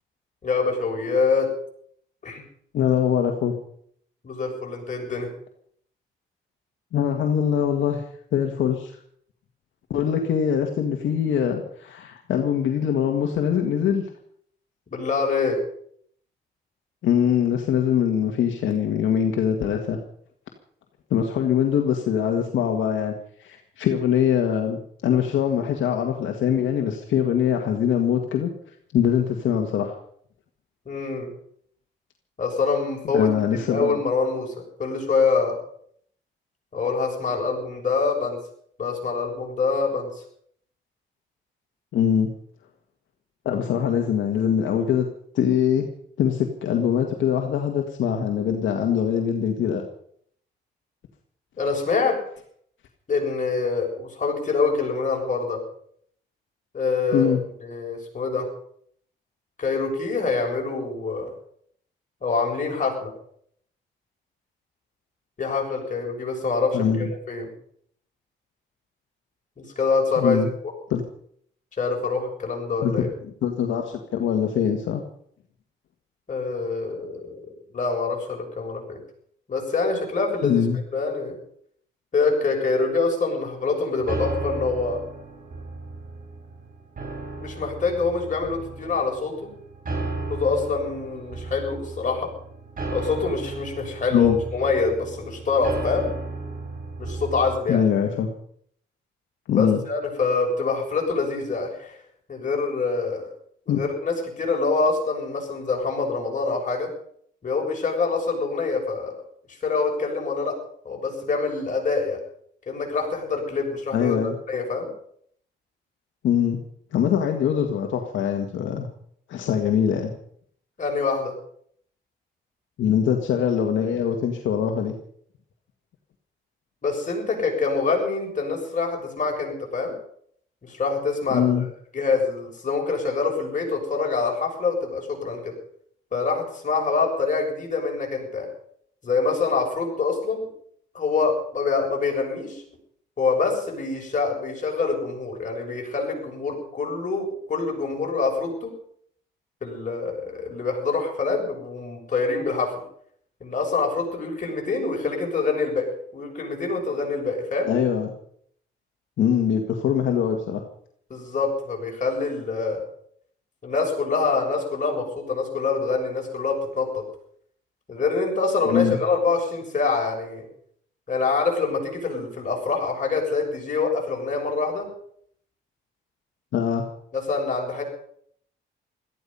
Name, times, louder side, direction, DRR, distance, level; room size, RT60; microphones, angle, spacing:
voice 1, 0.4-1.5 2.2-2.4 4.2-5.3 14.9-15.6 30.8-31.3 32.4-33.3 33.7-35.6 36.7-38.4 38.8-40.1 51.6-52.2 53.1-55.6 56.7-57.3 57.6-58.5 59.6-61.3 62.2-63.1 65.4-67.5 69.6-70.4 71.8-73.1 76.3-77.4 77.7-79.0 79.5-80.7 80.9-81.4 82.1-85.0 87.4-89.5 90.3-92.3 92.9-96.1 97.0-97.8 99.5-102.0 102.3-103.3 103.7-106.9 107.4-109.1 109.6-110.6 110.8-112.2 112.7-114.2 114.5-114.9 120.8-121.3 126.8-129.9 130.6-131.5 131.9-135.5 136.1-138.5 139.0-140.5 140.9-142.6 143.2-148.7 149.6-152.7 153.4-155.9 156.1-157.7 161.1-162.8 163.6-167.0 167.9-170.4 171.1-174.9 177.1-177.8, left 4 dB, 40° left, 0 dB, 6.8 m, -25 dB
voice 2, 2.7-3.5 6.9-8.0 8.3-9.0 9.9-14.0 17.0-20.0 21.1-28.5 28.9-29.9 33.1-34.0 41.9-42.3 43.5-45.1 45.3-45.9 46.2-49.8 57.1-57.4 66.7-67.1 70.2-70.5 70.9-71.0 72.8-75.0 80.4-80.8 94.1-94.4 97.7-98.3 99.5-99.8 103.7-103.8 113.9-114.4 116.2-116.6 116.9-118.9 119.3-120.1 122.8-124.9 131.3-131.7 157.7-158.1 159.2-160.6 168.7-169.0 176.5-176.9, left 8 dB, 75° left, 3 dB, 1.9 m, -23 dB
sound 1, 84.0-97.6, right 3 dB, 45° right, 4.9 m, -35 dB
17.5 x 14.0 x 5.6 m, 0.64 s
cardioid pair, 90°, 20 cm